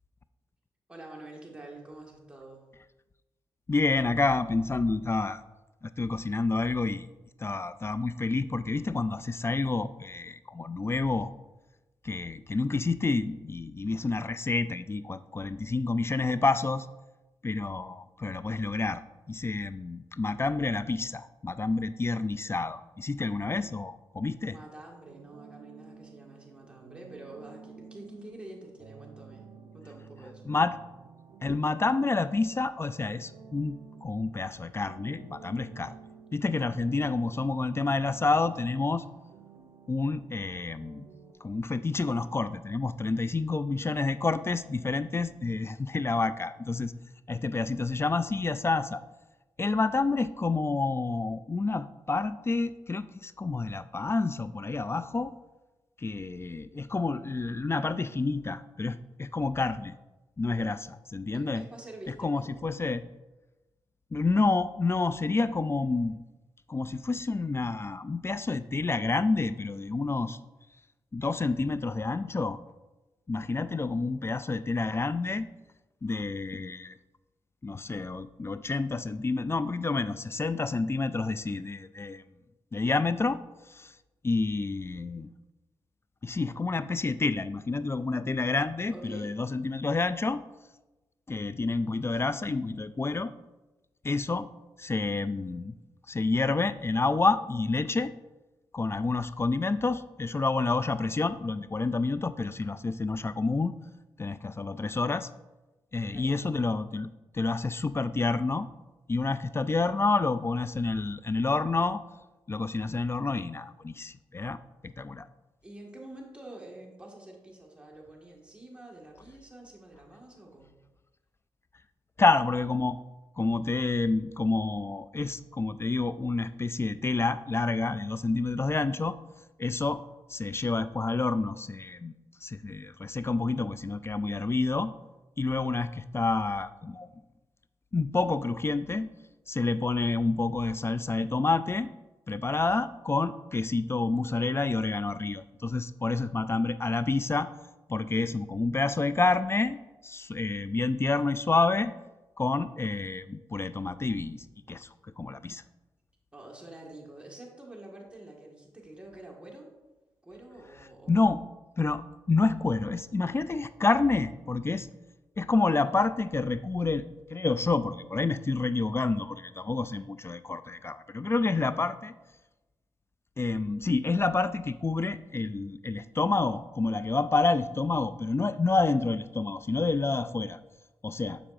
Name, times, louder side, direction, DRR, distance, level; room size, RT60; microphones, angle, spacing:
voice 1, 0.9-2.6 24.4-29.5 29.7-30.5 61.3-62.5 88.9-89.3 106.1-106.4 115.6-120.7 156.3-159.7 160.2-161.4, right 2 dB, 10° right, -2 dB, 1.6 m, -47 dB
voice 2, 3.7-5.4 5.8-7.1 7.4-11.3 12.0-16.9 17.4-19.0 19.3-24.6 30.2-30.8 31.4-35.9 36.3-39.0 39.9-41.1 41.4-46.9 47.3-49.0 49.6-55.3 56.0-59.9 60.4-61.7 62.1-63.0 64.1-66.2 66.7-70.4 71.1-72.6 73.3-75.5 76.0-76.9 77.6-82.2 82.7-83.4 83.7-83.9 84.2-85.3 86.2-90.4 91.3-93.3 94.0-94.5 94.8-95.8 96.1-98.1 98.7-103.7 104.2-105.3 105.9-108.7 109.1-112.0 112.5-114.6 114.8-115.3 122.2-123.0 123.4-129.2 129.6-130.0 130.3-132.1 132.4-134.9 135.4-137.1 137.9-139.1 139.5-141.9 142.3-147.5 147.9-151.9 152.4-154.9 155.2-155.6 160.7-161.4 161.8-162.0 162.3-164.9 165.4-167.0 167.3-172.2 173.4-180.6 181.0-181.4, left 3 dB, 25° left, 14 dB, 0.3 m, -29 dB
sound 1, 25.0-41.3, right 5 dB, 85° right, 0.6 m, -52 dB
6.9 x 6.7 x 2.5 m, 1.1 s
supercardioid pair, 45°, 9 cm